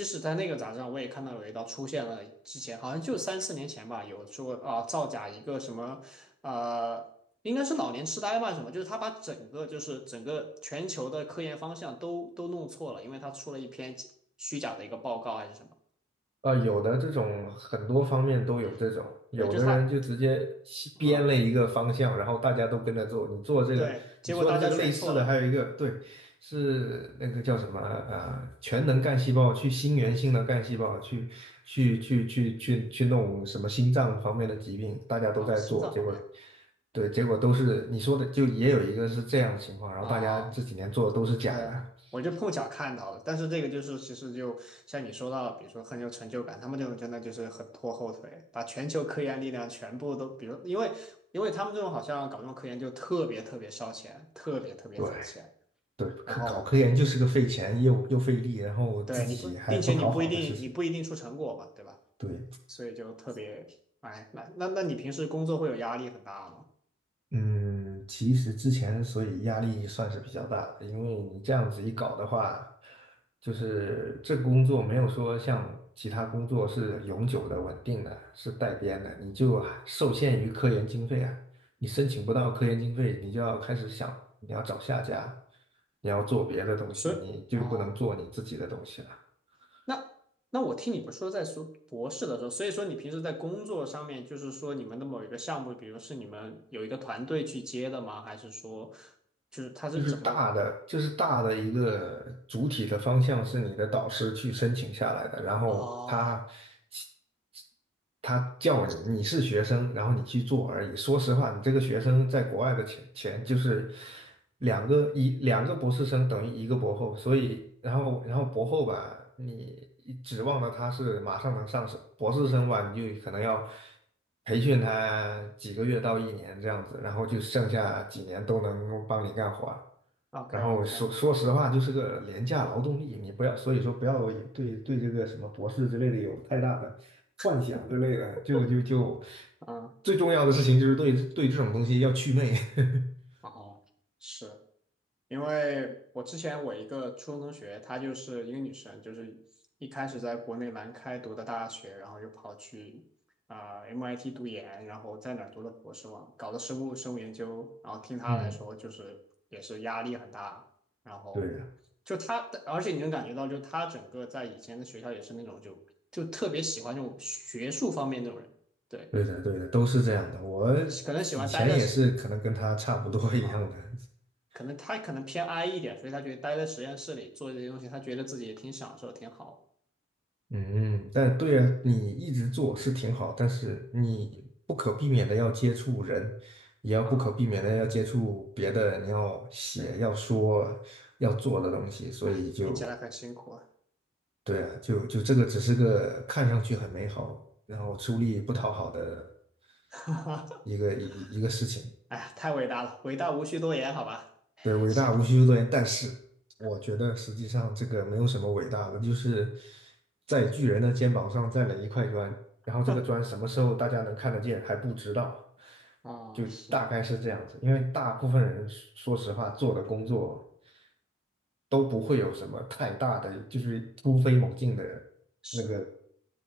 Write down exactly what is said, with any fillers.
即使在那个杂志上，我也看到有一道出现了，之前好像就三四年前吧，有说啊、呃、造假一个什么呃，应该是老年痴呆吧什么，就是他把整个就是整个全球的科研方向都都弄错了，因为他出了一篇虚假的一个报告还是什么。呃，有的这种很多方面都有这种，有的人就直接编了一个方向，然后大家都跟着做，你做这个，结果大家类似的还有一个对。是那个叫什么呃，全能干细胞去心源性的干细胞去去去去去去弄什么心脏方面的疾病，大家都在做，结果对，结果都是你说的，就也有一个是这样的情况，然后大家这几年做的都是假的。我就碰巧看到了，但是这个就是其实就像你说到，比如说很有成就感，他们这种真的就是很拖后腿，把全球科研力量全部都，比如因为因为他们这种好像搞这种科研就特别特别烧钱，特别特别费钱。对，搞科研就是个费钱又又费力，然后自己还并且你不一定你不一定出成果嘛，对吧？对，所以就特别哎，那那那你平时工作会有压力很大吗？嗯，其实之前所以压力算是比较大的，因为你这样子一搞的话，就是这个工作没有说像其他工作是永久的、稳定的，是带编的，你就受限于科研经费啊，你申请不到科研经费，你就要开始想你要找下家。你要做别的东西，你就不能做你自己的东西了。那那我听你不说在说博士的时候，所以说你平时在工作上面，就是说你们的某一个项目，比如是你们有一个团队去接的吗？还是说就是它是就是大的，就是大的一个主体的方向是你的导师去申请下来的，然后他、哦、他叫你你是学生，然后你去做而已。说实话，你这个学生在国外的钱钱就是。两个一两个博士生等于一个博后，所以然后然后博后吧，你指望的他是马上能上手，博士生吧，你就可能要培训他几个月到一年这样子，然后就剩下几年都能帮你干活。Okay, 然后说说实话，就是个廉价劳动力，你不要，所以说不要对对这个什么博士之类的有太大的幻想之类的，就就就啊，最重要的事情就是对对这种东西要祛魅。是，因为我之前我一个初中同学，她就是一个女生，就是一开始在国内南开读的大学，然后又跑去啊、呃、M I T 读研，然后在哪儿读的博士嘛，搞的生物生物研究，然后听她来说就是也是压力很大，然后就她，而且你能感觉到，就她整个在以前的学校也是那种就就特别喜欢这种学术方面那种人。对对的对的，都是这样的。我可能喜欢待的以前也是可能跟他差不多一样的。可能他可能偏 I 一点，所以他觉得待在实验室里做这些东西，他觉得自己也挺享受，挺好。嗯，但对啊，你一直做是挺好，但是你不可避免的要接触人，也要不可避免的要接触别的，你要写、要说、要做的东西，所以就听起来很辛苦啊。对啊，就就这个只是个看上去很美好。然后出力不讨好的一个一一个事情。哎呀，太伟大了，伟大无需多言，好吧？对，伟大无需多言，但是我觉得实际上这个没有什么伟大的，就是在巨人的肩膀上再垒一块砖，然后这个砖什么时候大家能看得见还不知道，就大概是这样子。因为大部分人说实话做的工作都不会有什么太大的，就是突飞猛进的那个。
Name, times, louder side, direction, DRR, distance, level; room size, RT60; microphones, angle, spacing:
voice 1, 0.0-7.0 7.4-14.1 14.4-15.7 19.4-19.8 21.0-21.2 23.8-24.0 24.2-25.3 35.4-36.2 40.0-40.5 41.5-41.8 42.1-55.5 56.3-56.6 59.1-62.0 62.7-63.6 64.0-66.7 86.9-87.2 87.6-87.9 89.9-90.0 90.5-99.1 99.5-100.4 105.7-106.3 130.3-131.0 137.4-137.5 138.5-138.6 139.7-139.9 143.4-143.8 144.2-144.6 145.3-149.4 149.8-153.0 153.5-159.2 159.5-160.6 161.0-161.5 162.1-165.8 166.1-168.5 168.9-169.1 170.1-170.2 170.9-171.9 173.4-173.6 174.5-179.5 187.0-187.3 189.8-189.9 192.2-192.4 192.6-193.6 199.9-200.6 202.1-204.3 204.6-205.1 212.9-213.0 216.0-216.8 225.4-225.8, equal, 5° right, 5 dB, 1.3 m, -36 dB
voice 2, 16.4-23.9 24.3-36.6 36.9-41.8 55.0-55.3 56.0-60.3 62.2-62.5 67.3-73.1 73.4-81.4 81.8-85.3 86.0-89.2 100.0-107.0 107.5-107.6 108.2-114.3 114.6-123.9 124.5-129.8 130.5-137.1 137.4-139.5 140.0-143.1 158.3-158.5 161.3-161.7 169.1-171.0 171.4-174.0 180.5-184.4 184.7-192.8 194.5-197.4 197.7-199.3 200.7-201.9 204.6-206.2 206.6-209.9 210.3-212.4 212.7-215.9 216.3-220.4 221.7-225.0 225.5-225.9, right 1 dB, 30° right, 5 dB, 0.9 m, -28 dB
13.5 x 9.6 x 5.0 m, 0.63 s
head